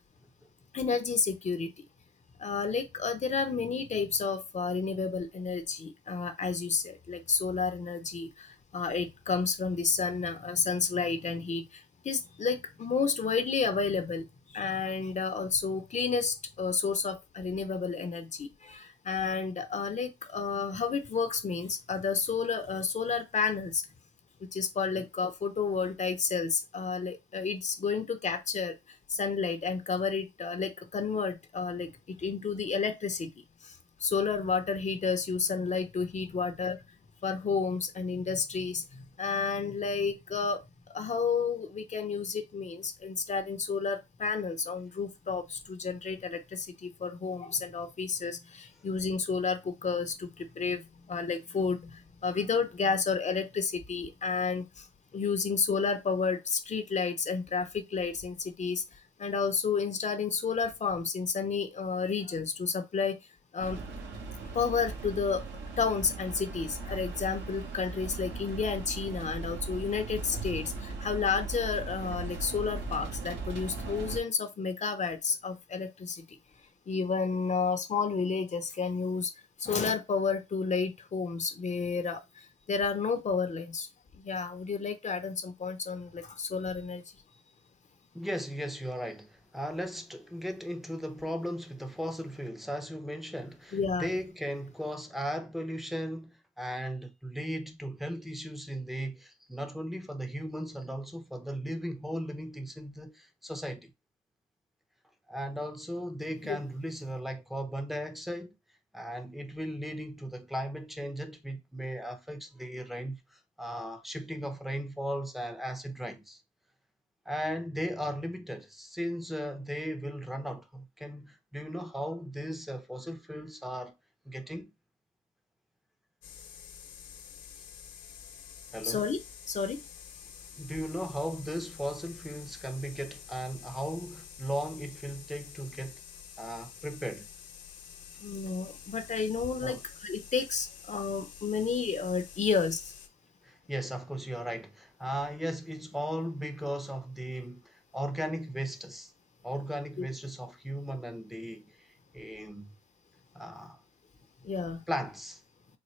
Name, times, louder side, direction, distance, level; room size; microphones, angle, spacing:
voice 1, 0.7-1.8 2.4-23.9 24.4-36.8 37.2-54.9 55.1-58.8 59.2-63.2 63.5-63.8 64.5-65.5 65.8-76.2 76.9-79.3 79.6-83.9 84.1-87.0 93.7-94.1 106.4-106.6 128.8-129.2 129.5-129.8 138.2-142.9 150.0-150.1 154.4-154.8, left 5 dB, 35° left, 0.7 m, -31 dB
sound 1, 63.6-74.2, right 3 dB, 65° right, 1.3 m, -38 dB
voice 2, 88.1-103.9 105.3-108.6 108.9-116.4 117.3-123.9 124.2-124.7 128.7-129.0 130.6-136.0 136.4-137.3 139.6-139.8 143.4-149.1 149.4-151.9 152.1-152.7 153.3-153.8 154.9-155.4, equal, ahead, 0.7 m, -37 dB
sound 2, 126.2-143.1, left 8 dB, 70° left, 1.0 m, -49 dB
4.1 x 2.1 x 3.2 m
cardioid pair, 90°, 20 cm